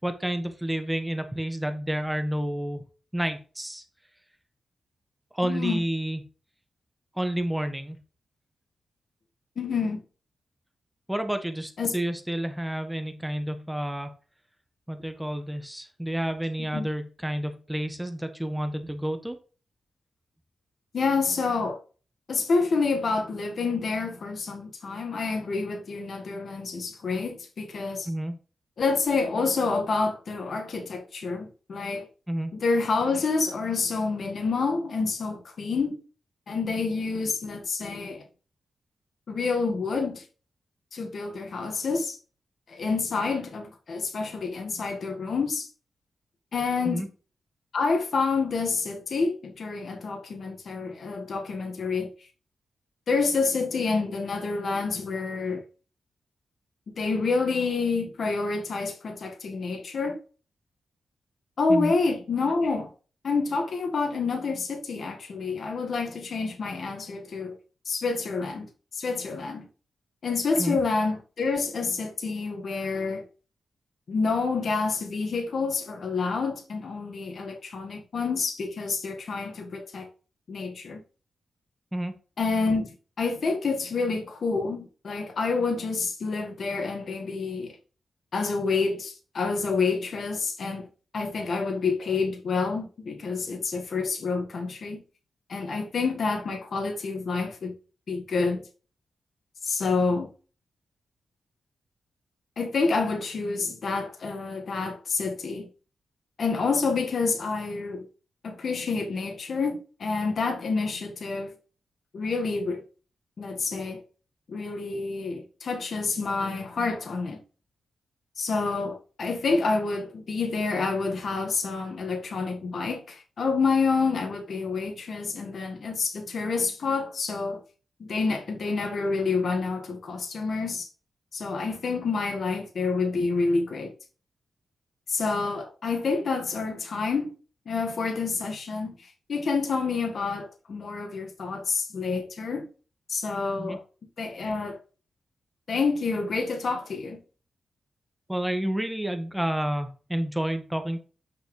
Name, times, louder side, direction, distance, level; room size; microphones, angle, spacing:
voice 1, 0.0-2.8 3.1-3.8 5.3-6.2 7.1-8.0 11.1-14.1 14.9-19.4 28.0-28.4 32.3-32.5 46.8-47.1 61.7-61.9 70.6-70.8 81.9-82.1 143.6-143.8 148.3-151.0, right 1 dB, 5° right, 1.5 m, -30 dB
voice 2, 5.4-5.8 9.6-10.0 11.8-11.9 16.7-16.9 20.9-21.8 22.3-28.1 28.8-32.1 32.5-36.0 36.5-38.3 39.3-40.3 40.9-42.2 42.7-45.7 46.5-47.0 47.7-52.1 53.1-55.6 56.9-60.2 61.6-62.9 63.2-67.6 67.9-69.7 70.2-73.2 74.1-80.1 80.5-81.0 82.4-87.8 88.3-90.9 91.1-95.0 95.5-97.7 98.1-98.6 99.6-100.3 102.6-105.7 106.4-108.1 108.4-111.5 112.1-112.8 113.4-114.0 114.5-117.4 118.4-127.6 128.0-130.9 131.3-133.9 135.1-137.3 137.7-142.7 143.1-143.8 144.2-144.8 145.7-147.2, left 4 dB, 65° left, 1.7 m, -28 dB
9.5 x 6.1 x 3.3 m
cardioid pair, 65°, 0 cm